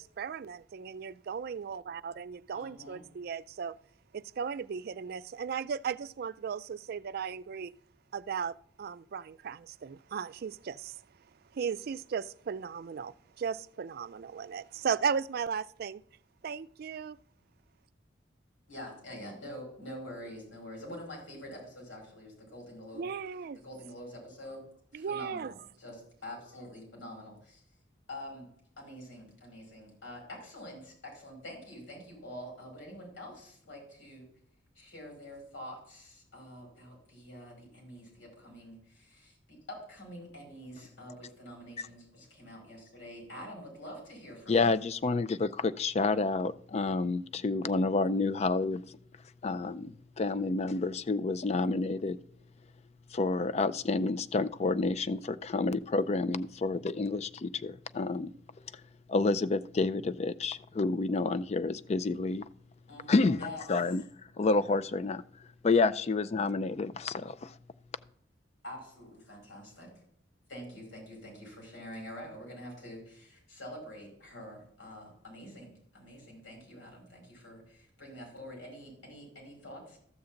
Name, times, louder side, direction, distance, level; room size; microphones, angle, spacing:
voice 1, 0.0-3.8 4.1-7.7 8.1-11.0 11.5-16.0 16.4-17.2 22.9-23.6 24.9-25.5, right 6 dB, 55° right, 0.4 m, -36 dB
voice 2, 2.5-3.0 18.7-23.1 23.6-24.6 24.9-27.6 28.1-28.5 28.8-34.3 34.7-44.7 62.9-63.6 68.6-69.9 70.5-80.0, equal, 85° left, 5.0 m, -46 dB
voice 3, 44.5-48.8 49.4-52.2 53.1-58.3 59.1-62.4 63.1-63.4 63.7-64.0 64.4-65.2 65.6-67.5, left 3 dB, 35° left, 0.4 m, -29 dB
13.5 x 7.1 x 3.8 m
head